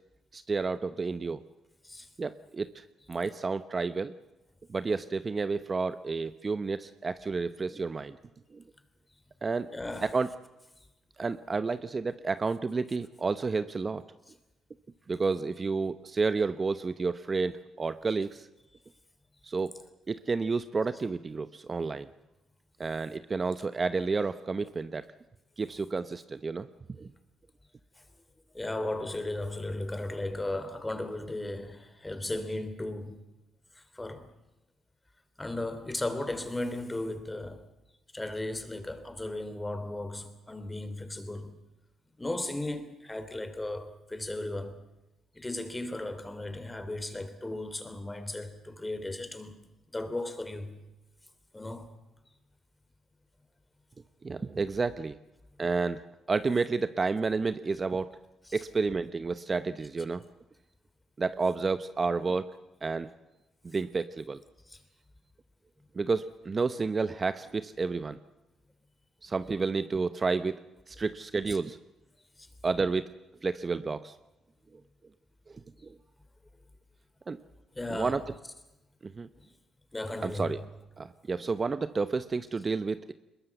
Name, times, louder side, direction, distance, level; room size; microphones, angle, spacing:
voice 1, 0.3-1.4 2.2-4.1 4.7-8.2 8.5-8.6 9.4-9.7 10.0-10.3 11.2-14.0 15.1-18.5 19.4-19.7 20.1-22.1 22.8-25.1 25.6-27.1 54.2-55.2 55.6-58.2 58.5-60.2 61.2-63.1 63.6-64.4 65.9-68.2 69.2-70.6 70.9-71.8 72.6-73.1 73.4-74.1 75.5-76.0 77.3-77.4 77.9-78.2 79.0-79.3 80.2-80.6 81.0-83.1, right 4 dB, 30° right, 0.8 m, -30 dB
voice 2, 9.7-10.2 28.0-28.1 28.5-33.3 33.7-34.3 35.4-37.7 38.1-41.6 42.2-44.8 45.3-50.8 51.5-52.0 58.4-58.6 64.7-64.8 71.5-71.6 72.4-72.5 77.7-78.2 79.3-79.5 79.9-80.6, left 2 dB, 15° left, 3.1 m, -36 dB
22.5 x 21.0 x 8.1 m
cardioid pair, 90°, 0 cm